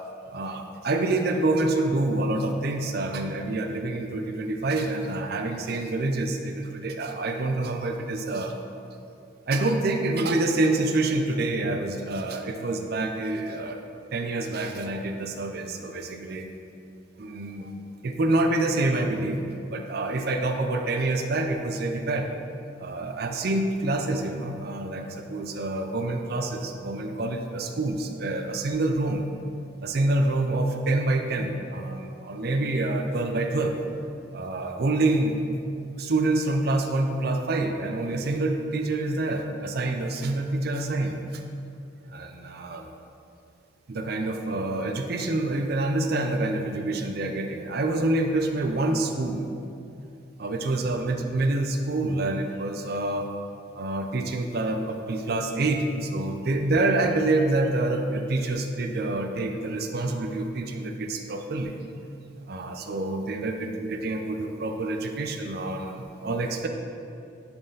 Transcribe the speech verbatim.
Uh, I believe that government should do a lot of things. Uh, when uh, we are living in twenty twenty-five and uh, having same villages even today. Uh, I don't remember if it is. Uh, I don't think it would be the same situation today as uh, it was back uh, ten years back when I did the surveys. So basically, mm, it would not be the same, I believe. But uh, if I talk about ten years back, it was really bad. Uh, I've seen classes, you know, uh, like suppose uh, government classes, government college, uh, schools, where a single room, a single room of ten by ten, um, or maybe uh, twelve by twelve, uh, holding students from class one to class five, and only a single teacher is there, assigned, a single teacher assigned. And uh, the kind of uh, education, you can understand the kind of education they are getting. I was only impressed by one school, uh, which was a mid- middle school, and it was uh, uh, teaching cla- up till class eight. So they, there, I believe that uh, the teachers did uh, take the responsibility of teaching the kids properly. Uh, so they were get- getting a good proper education on all aspects.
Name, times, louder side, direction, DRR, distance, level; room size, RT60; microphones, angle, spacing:
voice 1, 0.3-8.5 9.5-13.8 14.1-16.5 17.2-17.7 18.0-22.3 22.8-29.3 29.8-33.8 34.3-35.4 36.0-41.4 42.0-42.9 43.9-49.6 50.4-53.3 53.7-61.8 62.4-66.7, right 2 dB, 50° right, 4 dB, 0.6 m, -27 dB
11.0 x 4.4 x 4.0 m, 2.6 s
head